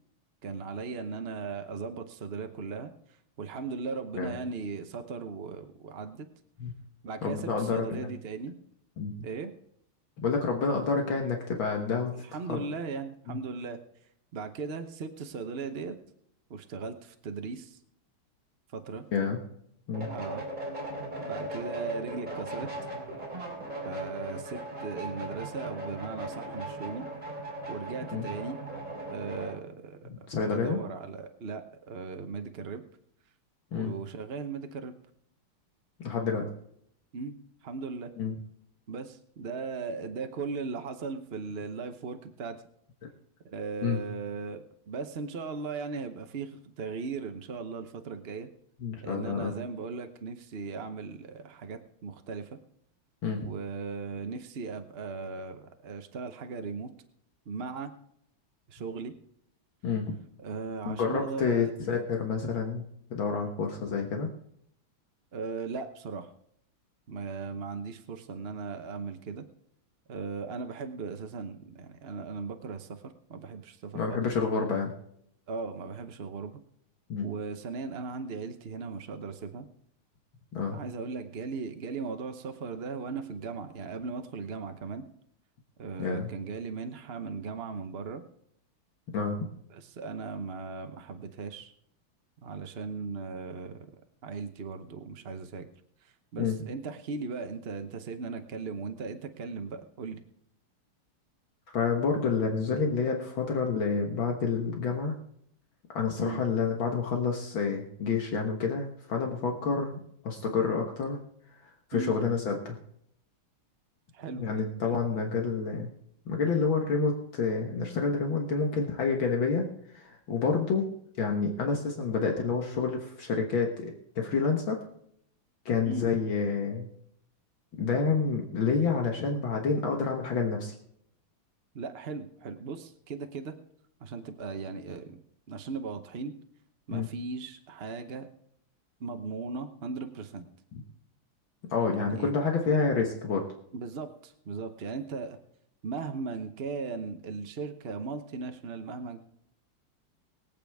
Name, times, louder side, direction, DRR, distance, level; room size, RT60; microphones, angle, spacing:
voice 1, 0.4-2.9 3.4-6.3 7.0-8.5 9.2-9.5 12.1-13.8 14.3-16.0 16.5-17.8 18.7-19.1 20.1-20.5 21.2-22.7 23.8-27.1 27.7-28.6 29.1-32.8 33.7-34.9 37.1-37.4 37.6-38.1 38.9-42.6 43.4-48.5 49.0-52.6 53.4-56.9 57.5-57.9 58.7-59.1 60.4-61.7 65.3-66.3 67.1-69.4 70.1-74.3 75.5-76.6 77.2-79.7 80.7-85.1 85.8-88.2 89.7-91.7 92.4-93.9 94.2-95.7 96.0-100.2 106.2-106.4 111.9-112.2 114.1-114.4 114.8-115.0 125.8-126.0 131.7-133.6 134.0-135.2 135.5-136.3 136.9-138.3 139.0-140.5 141.9-142.3 143.7-145.4 145.8-149.2, right 4 dB, 55° right, 7 dB, 0.6 m, -37 dB
voice 2, 7.2-8.1 9.0-9.1 10.2-12.2 12.5-12.7 13.3-13.4 19.1-19.4 19.9-20.1 28.1-28.3 30.1-30.8 33.7-33.9 36.0-36.5 38.2-38.3 43.8-44.0 48.8-49.5 53.2-53.5 59.8-60.2 60.9-62.8 63.1-64.3 74.0-74.9 77.1-77.3 80.5-80.8 86.0-86.3 89.1-89.4 96.4-96.6 101.7-105.2 105.9-111.2 111.6-112.8 114.3-115.9 116.3-119.6 119.9-120.9 121.2-124.8 125.7-126.9 127.8-130.8 136.9-137.1 140.7-140.8 141.7-143.5, left 5 dB, 65° left, 1 dB, 2.0 m, -29 dB
sound 1, 19.9-29.6, right 1 dB, 20° right, 3.5 m, -38 dB
23.0 x 8.7 x 3.5 m, 0.71 s
omnidirectional pair, 2.4 m